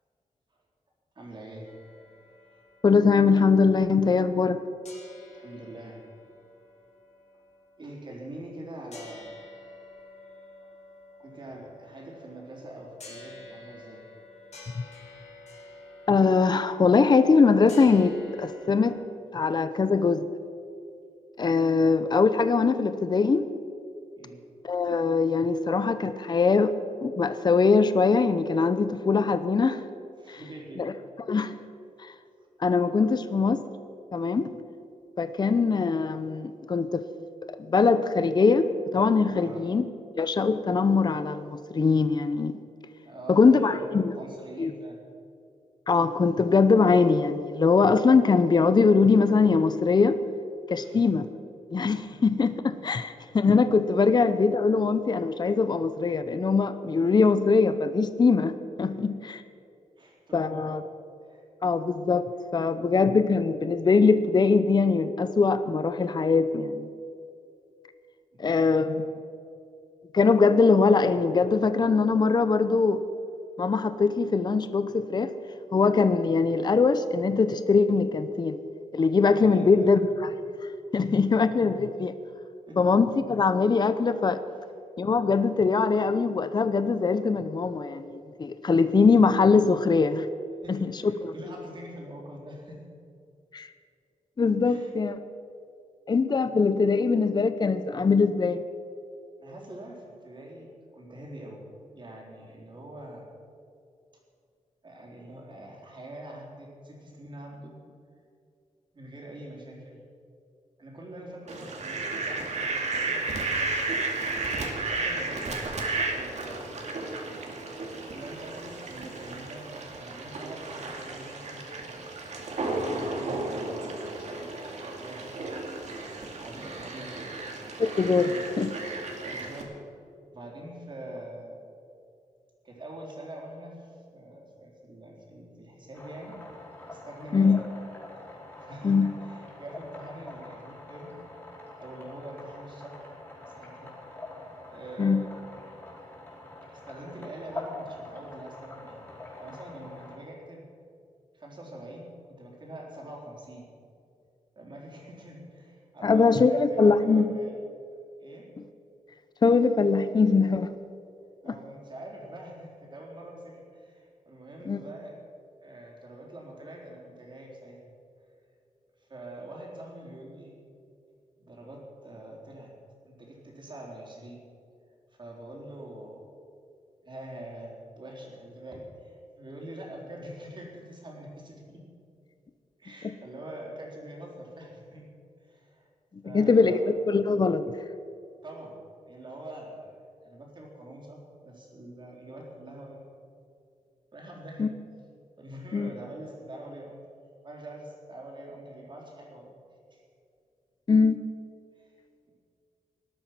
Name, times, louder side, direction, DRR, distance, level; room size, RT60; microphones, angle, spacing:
voice 1, 1.2-1.7 5.3-6.0 7.8-9.5 10.6-10.8 11.1-14.0 21.8-21.9 24.2-24.4 30.2-30.9 39.3-39.7 43.0-45.1 50.7-51.1 52.1-52.2 54.0-54.1 58.9-59.0 60.0-60.7 61.2-61.4 68.3-69.1 79.4-80.2 80.9-81.3 82.6-82.8 84.5-84.7 90.6-92.8 94.6-94.9 99.4-101.7 101.9-103.4 104.8-107.8 108.9-110.0 110.8-114.0 114.8-115.7 116.0-116.9 118.1-125.5 126.4-127.3 128.3-128.5 129.0-129.7 130.3-131.6 132.6-136.4 136.9-137.6 138.6-141.1 141.8-143.9 144.7-145.4 146.7-149.0 149.4-150.6 151.3-153.7 154.6-157.5 157.9-158.5 161.4-165.1 165.6-167.9 169.0-170.6 171.4-172.7 173.0-174.4 175.2-176.3 177.0-181.8 182.8-185.1 185.4-185.9 186.2-186.9 188.4-188.8 189.0-189.9 190.2-193.2 194.1-194.7 195.4-197.0 197.4-199.6 199.9-200.0 201.8-201.9, right 1 dB, 35° right, -2 dB, 3.8 m, -44 dB
sound 1, 1.6-4.6 4.8-19.0, left 2 dB, 60° left, 3.7 m, -50 dB
voice 2, 2.8-4.6 16.1-19.0 19.3-20.3 21.4-23.5 24.6-26.7 27.0-29.8 30.3-30.4 30.8-30.9 31.3-31.5 32.0-32.1 32.6-33.6 34.1-34.5 35.2-37.0 37.7-38.7 38.9-39.9 40.2-42.6 43.3-44.1 44.6-44.7 45.9-50.2 50.7-51.3 51.7-59.4 60.3-60.8 61.6-66.9 68.4-69.1 70.1-73.0 73.6-75.3 75.7-78.6 78.9-80.3 80.9-82.1 82.8-84.4 85.0-90.3 90.7-90.9 91.2-91.3 93.5-93.7 94.4-95.2 96.1-98.6 127.8-128.7 137.3-137.6 138.8-139.1 145.0-145.2 156.0-157.3 159.4-160.7 164.7-164.8 186.3-186.8 187.1-187.7 194.6-194.7 195.7-195.9 200.9-201.2, left 4 dB, 35° left, 12 dB, 0.6 m, -22 dB
Fowl, 111.5-129.6, right 3 dB, 60° right, 2.4 m, -33 dB
sound 2, 135.9-150.2, left 2 dB, 15° left, 4.8 m, -44 dB
19.0 x 12.0 x 6.0 m, 2.5 s
wide cardioid pair, 150°, 13 cm